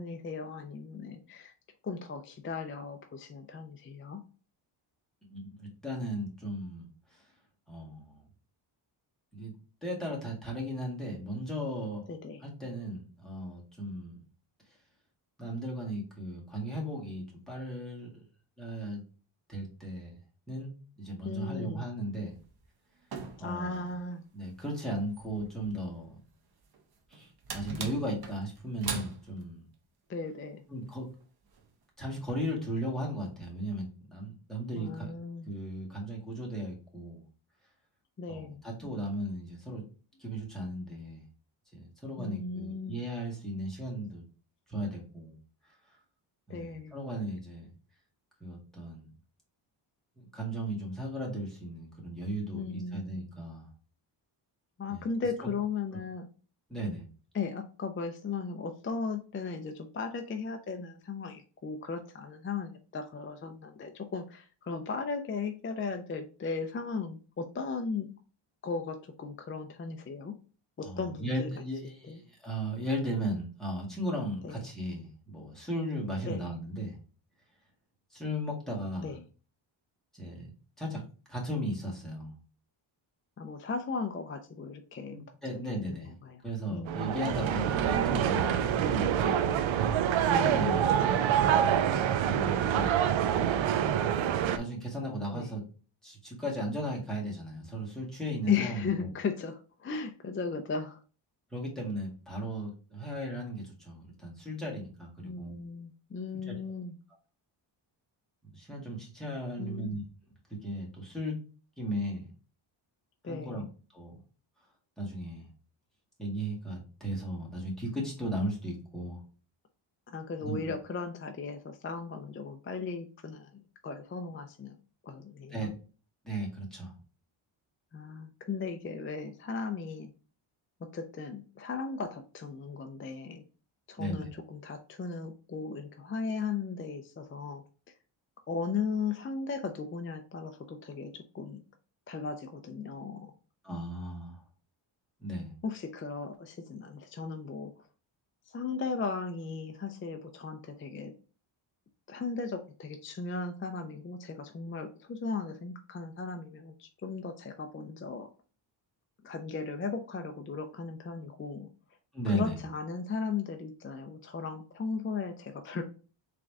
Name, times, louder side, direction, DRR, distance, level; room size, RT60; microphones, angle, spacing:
voice 1, 0.0-1.5 1.8-4.2 12.1-12.4 21.2-21.9 23.4-24.2 30.1-30.6 34.7-35.5 38.2-38.6 42.2-43.0 46.5-47.0 52.5-53.2 54.8-56.3 57.3-68.1 68.6-70.3 70.8-71.5 72.1-72.2 74.4-74.6 76.3-76.5 79.0-79.3 83.4-85.2 85.5-86.4 86.7-87.1 95.3-95.5 98.5-101.0 105.2-107.0 109.6-110.0 113.2-113.7 120.1-124.8 125.0-125.7 127.9-130.1 130.8-133.4 133.9-137.6 138.5-141.6 142.1-143.3 145.6-147.7 148.5-151.1 152.1-158.3 159.2-161.7 162.3-165.8, left 5 dB, 25° left, 5 dB, 0.5 m, -36 dB
voice 2, 5.3-7.2 7.7-8.2 9.3-9.5 9.8-12.1 12.4-14.2 15.4-18.2 18.6-19.0 19.5-20.2 20.5-20.7 21.0-22.3 23.4-23.9 24.3-26.1 27.1-29.6 30.7-31.1 32.0-35.1 35.5-37.2 38.3-39.8 40.2-41.2 41.7-44.2 44.7-45.4 46.5-47.7 48.4-49.1 50.2-53.7 54.9-55.1 56.7-57.0 70.8-77.0 78.1-79.1 80.1-80.5 80.8-81.0 81.3-82.3 85.1-86.2 86.4-89.4 90.2-91.0 92.2-93.6 94.5-95.6 96.0-99.1 101.5-105.6 106.5-106.6 108.5-110.0 110.6-111.4 111.8-112.3 113.3-113.6 113.9-114.2 115.0-115.5 116.2-119.2 120.4-120.6 125.5-125.7 126.2-126.9 134.0-134.3 143.6-144.4 145.2-145.5 162.1-162.6, right 1 dB, ahead, -3 dB, 2.0 m, -36 dB
sound 1, 22.3-22.6 23.1-24.1 24.4-24.5 24.9-25.7 26.0-26.1 26.7-29.5 30.9-31.2 31.5-31.7, right 4 dB, 50° right, 1.0 m, -40 dB
sound 2, 86.9-94.6, right 9 dB, 70° right, 0.6 m, -26 dB
3.8 x 3.3 x 3.5 m, 0.37 s
cardioid pair, 125°, 49 cm